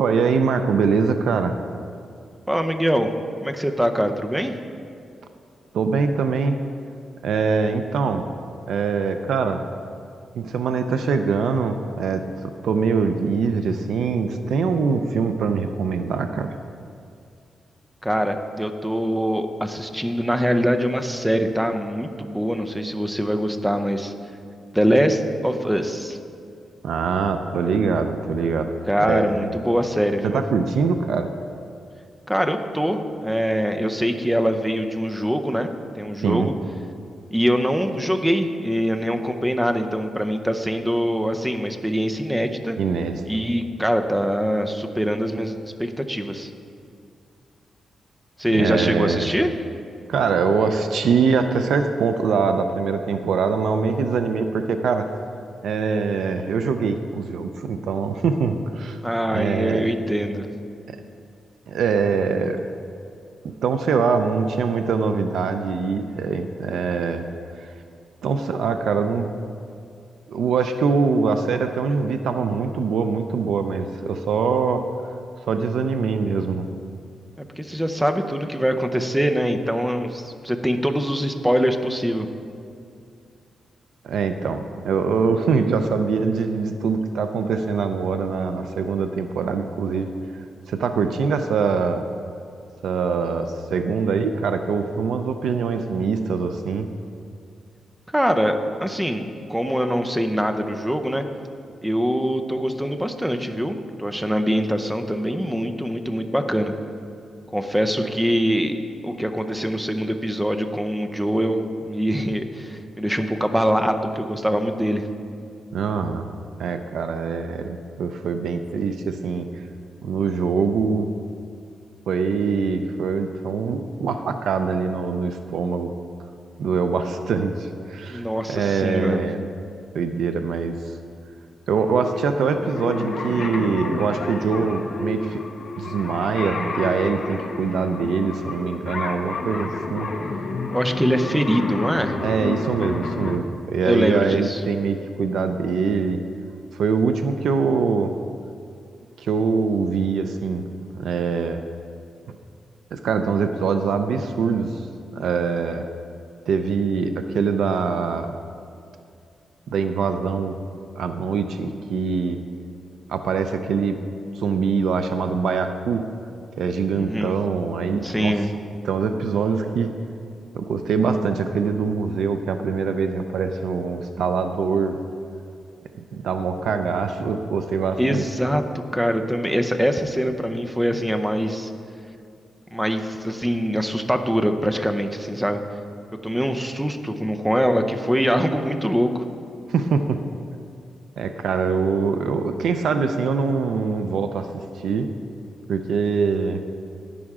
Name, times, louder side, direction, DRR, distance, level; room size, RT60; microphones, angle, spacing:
voice 1, 0.0-1.6 5.7-6.6 7.2-8.3 8.7-9.6 10.3-16.5 26.8-29.5 30.2-31.3 36.2-36.5 42.8-43.2 48.5-49.3 50.1-55.1 55.6-59.0 59.3-59.9 61.7-62.6 63.4-67.3 67.6-67.7 68.2-69.3 70.3-74.9 75.5-76.7 84.0-92.0 92.8-96.9 115.7-116.3 116.6-119.6 120.0-121.1 122.1-125.9 126.6-129.4 129.9-130.9 131.7-135.4 135.8-140.1 142.2-146.2 146.7-148.1 149.2-150.6 150.9-151.6 152.3-152.4 152.9-154.9 155.1-155.8 156.5-158.4 159.7-160.6 161.0-162.4 163.1-164.0 164.3-166.1 166.6-168.4 168.8-169.9 170.5-175.0 176.1-178.2 189.7-190.2 191.2-195.1 195.7-196.6, right 5 dB, 80° right, 7 dB, 0.4 m, -23 dB
voice 2, 2.5-3.1 3.4-4.5 18.0-24.1 24.7-26.2 28.9-30.4 32.3-35.7 35.9-36.5 37.3-42.8 43.3-46.5 48.4-49.5 59.0-60.5 77.4-82.3 98.1-98.6 98.8-99.2 99.5-101.2 101.8-106.7 107.5-108.8 109.0-115.1 128.1-129.4 140.7-142.1 143.8-144.6 166.9-167.4 168.0-168.5 178.0-178.6 178.9-181.7 182.7-185.6 186.2-189.2, equal, 5° right, 6 dB, 0.6 m, -23 dB
sound 1, 131.7-143.4, left 3 dB, 50° left, 0.8 m, -30 dB
11.0 x 10.0 x 3.6 m, 2.4 s
wide cardioid pair, 125°, 0 cm